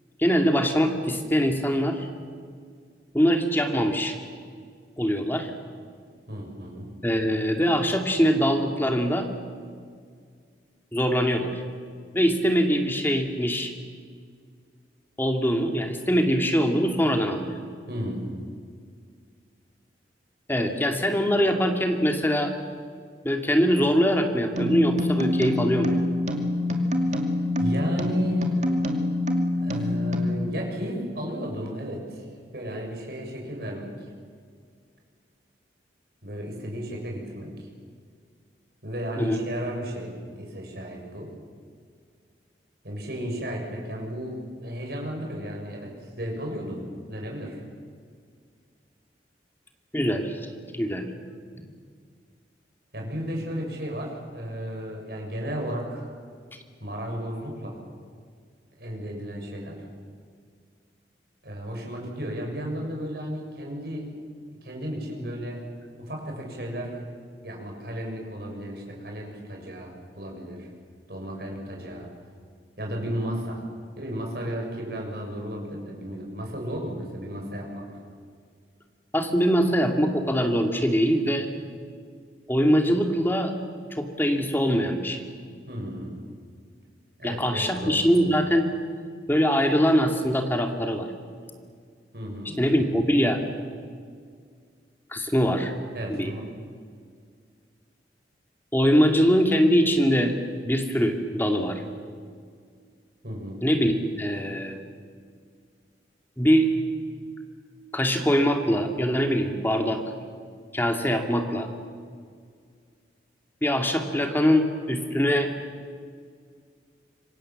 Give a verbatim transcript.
Genelde başlamak isteyen insanlar bunları hiç yapmamış oluyorlar. Hı hı. Ee, ve ahşap işine daldıklarında zorlanıyorlar. Ve istemediği bir şeymiş olduğunu, yani istemediği bir şey olduğunu sonradan anlıyor. Hı hı. Evet, yani sen onları yaparken mesela böyle kendini zorlayarak mı yapıyordun yoksa böyle keyif alıyor muydun? Yani eee, ya keyif alıyordum, evet. Böyle hani bir şeye şekil vermek, böyle istediğin şekle getirmek ve Hı yani hı. işe yarar bir şey ise şayet bu. Ya bir şey inşa etmek, yani bu beni heyecanlandırıyor yani, evet, zevk alıyordum, denebilir. Güzel, güzel. Ya bir de şöyle bir şey var, eee, yani genel olarak marangozlukla elde edilen şeyler eee, hoşuma gidiyor. Ya bir yandan da böyle hani kendi kendim için böyle ufak tefek şeyler yapmak, kalemlik olabilir, işte kalem tutacağı olabilir, dolma kalem tutacağı ya da bir masa. Ne bileyim, masa belki biraz daha zor olabilir de bilmiyorum. Masa zor mu mesela, bir masa yapmak? Aslında bir masa yapmak o kadar zor bir şey değil ve oymacılıkla çok da ilgisi olmayan bir şey. Hmm. Ya Evet, evet, ahşap doğru. işinin zaten böyle ayrılan aslında tarafları var. Hı hı. İşte ne bileyim mobilya kısmı var Evet, bir. tamam. Oymacılığın kendi içinde bir sürü dalı var. Hı hı. Ne bileyim eee, bir kaşık oymakla ya da ne bileyim bardak, kase yapmakla bir ahşap plakanın üstüne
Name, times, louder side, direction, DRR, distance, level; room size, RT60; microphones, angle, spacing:
voice 1, 0.2-2.1 3.1-4.2 5.0-5.5 7.0-9.3 10.9-11.6 12.1-13.7 15.2-17.6 20.5-22.5 23.2-26.0 39.2-39.4 49.9-50.4 50.7-51.1 79.1-81.5 82.5-83.5 83.9-85.2 87.2-88.7 89.3-91.1 92.6-93.4 95.1-95.7 96.1-96.3 98.7-100.3 100.6-101.8 103.6-104.8 106.4-106.8 107.9-110.0 110.7-111.7 113.6-115.5, equal, 10° left, 4 dB, 2.2 m, -23 dB
voice 2, 6.3-6.9 17.9-18.3 27.0-27.2 27.6-28.8 29.6-34.1 36.2-37.7 38.8-41.3 42.8-47.6 52.9-56.1 56.8-57.8 58.8-59.8 61.4-64.1 64.6-65.6 66.0-67.0 67.4-70.7 71.1-72.1 72.8-73.6 74.0-77.9 85.7-86.1 87.2-88.0 92.1-92.6 95.9-96.5 103.2-103.6, equal, 60° right, 0 dB, 6.8 m, -34 dB
sound 1, 24.6-30.3, left 1 dB, 40° right, 2.5 m, -25 dB
26.5 x 24.5 x 7.6 m, 2.1 s
head